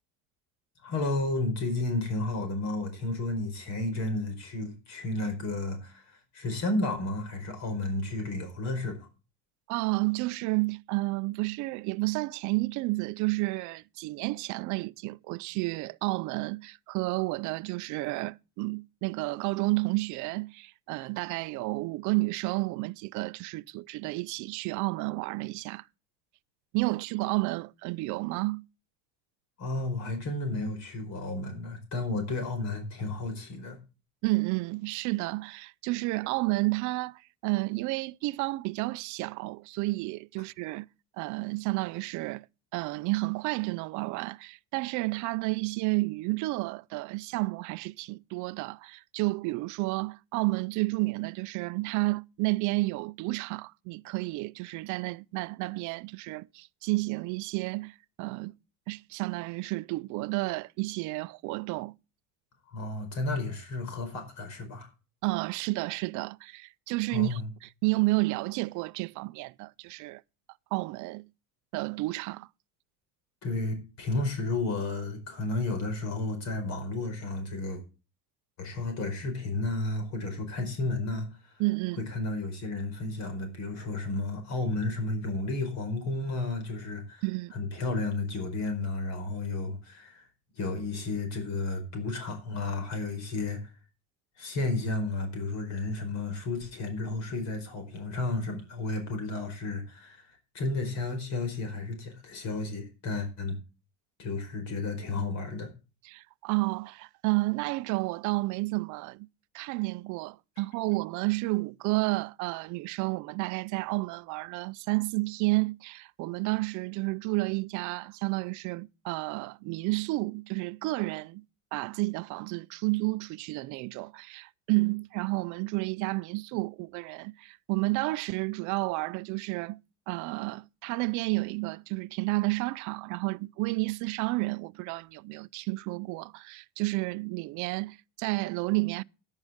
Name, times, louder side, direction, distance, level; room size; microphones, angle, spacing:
voice 1, 0.8-6.0 6.3-9.1 29.6-33.8 62.7-64.9 67.1-67.5 73.4-77.8 78.6-81.5 82.0-87.2 87.5-90.2 90.6-93.7 94.4-103.6 104.2-105.7, left 2 dB, 45° left, 4.8 m, -32 dB
voice 2, 9.7-25.8 26.7-28.6 34.2-40.9 41.2-42.4 42.7-58.5 58.9-61.9 65.2-70.2 70.7-71.3 71.7-72.5 81.6-82.0 87.2-87.5 106.0-109.3 109.5-121.4 121.7-129.8 130.1-139.0, right 23 dB, 55° right, 0.5 m, -31 dB
14.0 x 10.5 x 3.6 m
cardioid pair, 165°, 37 cm